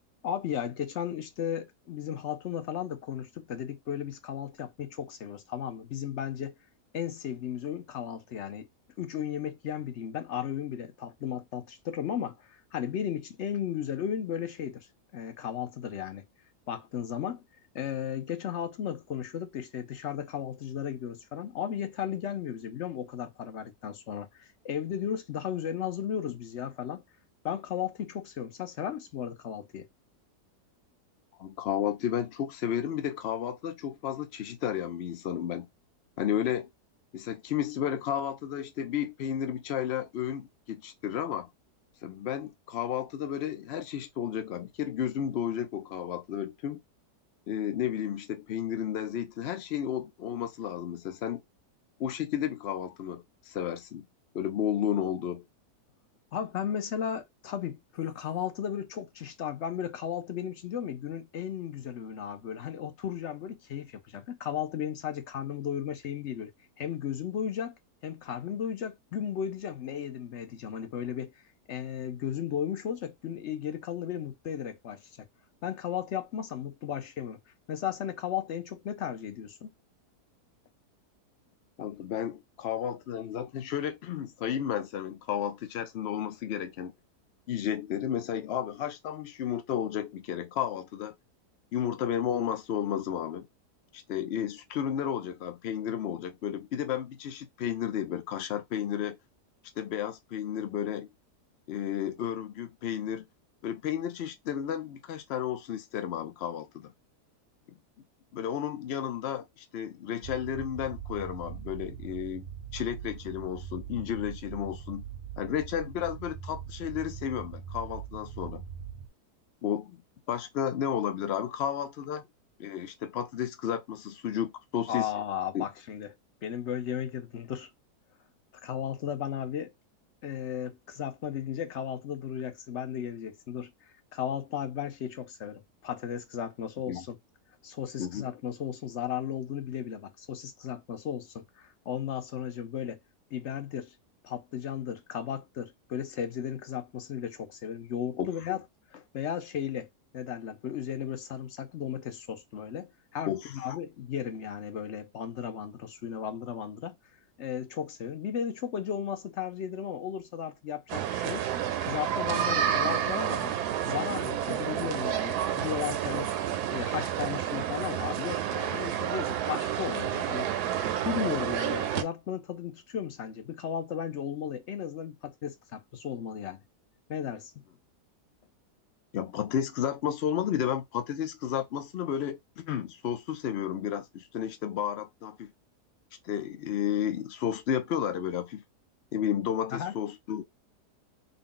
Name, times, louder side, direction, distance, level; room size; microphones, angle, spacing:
voice 1, 0.2-6.6 6.9-8.7 9.0-14.9 15.1-16.2 16.7-17.4 17.7-27.0 27.4-29.9 56.3-66.5 66.8-67.8 68.0-71.3 71.7-75.3 75.6-77.4 77.7-79.7 124.9-126.1 126.4-127.7 128.6-129.7 130.2-133.7 134.1-137.2 137.6-143.0 143.3-143.9 144.2-148.6 148.9-149.9 150.1-157.0 157.4-161.5 161.8-163.6 163.8-166.3 166.7-170.5 171.0-176.6 177.1-177.8 189.7-189.9, left 9 dB, 55° left, 0.8 m, -35 dB
voice 2, 31.4-35.7 36.2-36.7 37.1-41.5 42.0-46.8 47.5-51.4 52.0-54.0 54.3-55.4 81.8-86.9 87.5-91.1 91.7-93.5 93.9-99.2 99.8-101.1 101.7-103.3 103.6-106.9 108.3-112.5 112.7-115.0 115.4-118.6 119.6-120.0 120.3-122.3 122.6-125.1 125.5-125.7 136.9-137.0 138.0-138.3 148.2-148.6 153.3-153.8 179.1-185.5 186.2-188.6 189.1-190.4, left 9 dB, 80° left, 0.5 m, -32 dB
sound 1, 110.2-119.1, right 8 dB, 55° right, 0.8 m, -42 dB
sound 2, 160.9-172.0, right 10 dB, 75° right, 1.1 m, -30 dB
3.8 x 2.3 x 3.7 m
omnidirectional pair, 1.8 m